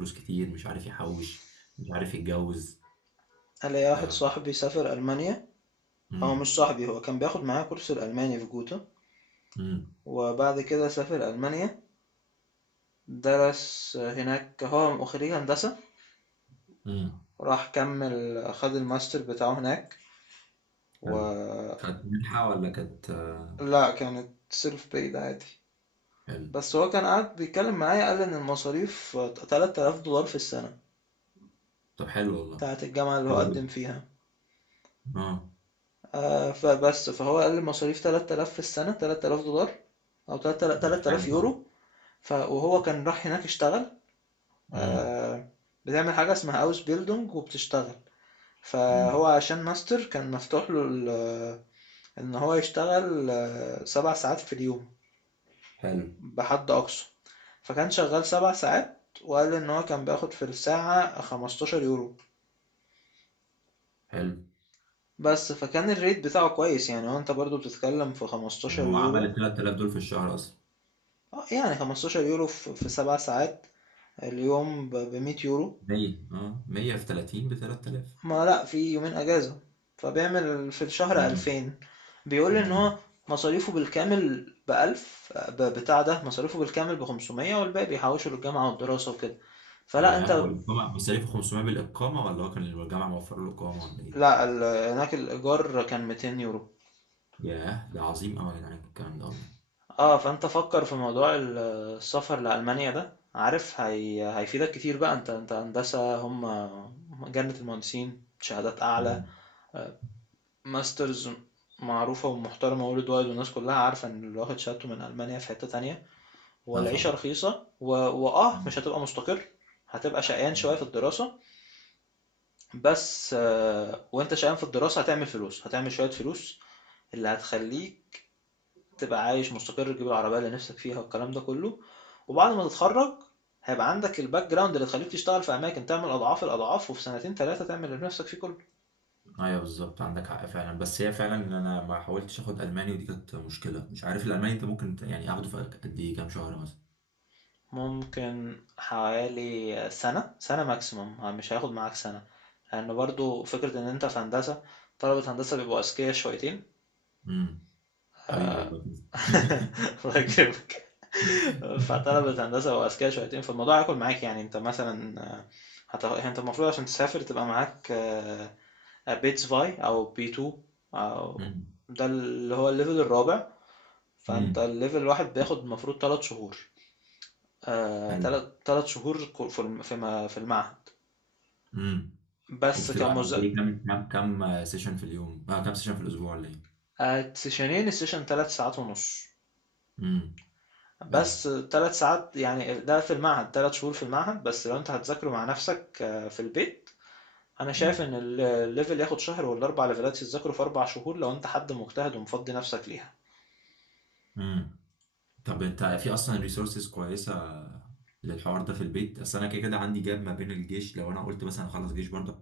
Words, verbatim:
فلوس كتير، مش عارف يحوش، مش عارف يتجوز. الاقي واحد ف... صاحبي سافر المانيا. هو مم. مش صاحبي، هو كان بياخد معايا كورس الالماني في جوتا، مم. وبعد كده سافر المانيا، درس هناك. هو خريج هندسة، مم. راح كمل خد الماستر بتاعه هناك. و حلو. كانت منحة ولا كانت آه، لا، كانت سيلف بايد عادي. حلو. بس هو كان قاعد بيتكلم معايا، قال ان المصاريف تلات آلاف دولار في السنة طب حلو والله. بتاعت الجامعة اللي هو حلو جدا. قدم فيها. اه. آه فبس فهو قال لي مصاريف تلات آلاف في السنة، تلات آلاف دولار او تلات آلاف حلو. يورو. ف وهو كان راح هناك اشتغل. مم. آه بتعمل حاجة اسمها اوس بيلدونج وبتشتغل. مم. فهو عشان ماستر كان مفتوح له ال- ان هو يشتغل آه، سبع ساعات في اليوم حلو. بحد اقصى. فكان شغال سبع ساعات، وقال ان هو كان بياخد في الساعة خمستاشر يورو حلو. بس. فكان الريت بتاعه كويس يعني. هو انت برضو بتتكلم في خمستاشر هو عمل يورو ال تلات آلاف دول في الشهر اصلا؟ اه يعني خمستاشر يورو في في سبع ساعات، اليوم ب مية يورو. مية، اه مية في تلاتين ب تلات آلاف. ما لا، في يومين اجازة، فبيعمل في الشهر مم. ألفين. بيقول ان هو مم. مصاريفه بالكامل بألف، ب- بتاع ده مصاريفه بالكامل بخمسمية، والباقي بيحوشه للجامعة والدراسة وكده. فلا يعني انت. والإقامة مصاريف خمسمية بالإقامة، ولا هو كان الجامعة موفر له الإقامة ولا إيه؟ لا، ال- هناك الإيجار كان ميتين يورو. ياه، ده عظيم أوي يا جدعان الكلام ده والله. اه فانت فكر في موضوع ال- السفر لألمانيا ده. عارف هي... هيفيدك كتير بقى. انت انت هندسة، هم جنة المهندسين، شهادات أعلى، مم. آه، ماسترز معروفة ومحترمة وورلد وايد، والناس كلها عارفة ان اللي واخد شهادته من ألمانيا في حتة تانية. اه والعيشة طبعا. رخيصة، و... واه مش هتبقى مستقر، هتبقى شقيان شوية في الدراسة. بس آه، وانت شقيان في الدراسة هتعمل فلوس، هتعمل شوية فلوس اللي هتخليك تبقى عايش مستقر، تجيب العربية اللي نفسك فيها والكلام ده كله. وبعد ما تتخرج هيبقى عندك الباك جراوند اللي تخليك تشتغل في اماكن تعمل اضعاف الاضعاف، وفي سنتين ثلاثة تعمل اللي نفسك فيه كله. ايوه بالظبط، عندك حق فعلا. بس هي فعلا ان انا ما حاولتش اخد الماني، ودي كانت مشكله. مش عارف الالماني انت ممكن ت- يعني اخده في قد ايه، كام شهر مثلا؟ ممكن حوالي سنة سنة ماكسيموم، مش هياخد معاك سنة. لأن برضو فكرة إن أنت في هندسة، طلبة هندسة بيبقوا أذكياء شويتين. امم حبيبي آه، والله. الله يكرمك. فطلبة هندسة بيبقوا أذكياء شويتين، فالموضوع هياكل معاك يعني. أنت مثلا آه، هت... أنت المفروض عشان تسافر تبقى معاك بيتس فاي أو بي تو، أو امم ده اللي هو الليفل الرابع. فأنت امم الليفل الواحد بياخد المفروض تلات شهور. آه، حلو. تلات تلات شهور كو- في الم- في ما- في المعهد. امم بس وبتبقى قد كمز ايه، كام كام كام سيشن في اليوم، اه كام سيشن في الاسبوع ولا ايه؟ آه، سيشنين، السيشن تلات ساعات ونص. امم حلو. بس تلات ساعات، يعني ده في المعهد تلات شهور في المعهد. بس لو انت هتذاكره مع نفسك آه، في البيت، انا شايف امم ان ال- الليفل ياخد شهر، والاربع ليفلات يتذاكروا في اربع شهور، لو انت حد مجتهد ومفضي نفسك ليها. امم طب انت في اصلا ريسورسز كويسه للحوار ده في البيت؟ اصل انا كده كده عندي جاب ما بين الجيش، لو انا قلت مثلا اخلص جيش برضه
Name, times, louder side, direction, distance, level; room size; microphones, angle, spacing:
voice 1, 0.0-1.4 1.8-2.7 3.9-4.2 6.1-6.4 9.6-9.9 16.8-17.1 21.0-21.3 21.8-23.6 26.3-26.5 31.4-31.5 32.0-32.6 33.3-33.6 35.0-35.4 40.5-41.5 44.7-45.0 48.9-49.2 55.8-56.1 64.1-64.4 68.7-70.5 75.8-78.1 81.1-81.4 82.5-82.9 90.0-94.2 97.4-99.5 109.0-109.2 116.7-117.1 118.5-118.7 120.2-120.7 139.3-146.7 157.2-157.6 158.3-159.5 160.1-160.2 161.2-162.0 171.4-171.7 174.3-174.6 178.1-178.3 181.7-182.1 182.7-186.6 190.0-190.3 191.1-191.3 197.7-197.9 204.4-204.7 205.5-207.9 208.2-212.3, right 4 dB, 70° right, 0.7 m, -32 dB
voice 2, 3.6-5.4 6.2-8.8 10.1-11.7 13.1-15.8 17.4-19.8 20.3-20.4 21.0-21.8 23.6-24.2 24.5-25.5 26.5-30.7 32.6-34.0 36.1-39.8 40.3-41.5 42.2-43.9 44.7-45.4 45.9-47.9 48.6-54.8 55.6-55.7 56.4-58.9 59.2-62.1 65.2-69.2 71.3-73.5 74.2-75.7 78.2-79.6 80.0-82.9 83.3-84.4 84.7-90.4 93.8-96.6 99.3-99.4 99.9-103.1 103.3-108.1 108.4-109.2 109.7-109.9 110.6-111.3 111.8-116.0 116.3-119.4 119.9-121.8 122.7-126.8 127.1-127.9 129.0-133.1 133.6-138.5 147.7-152.2 152.7-156.6 158.2-158.6 159.1-160.8 161.1-168.5 168.8-170.5 170.9-171.4 171.9-173.8 174.2-176.6 177.6-180.7 182.5-183.4 187.0-189.3 191.0-196.7 197.0-197.2 197.6-203.1, left 3 dB, 20° left, 0.4 m, -28 dB
5.2 x 3.2 x 2.6 m
head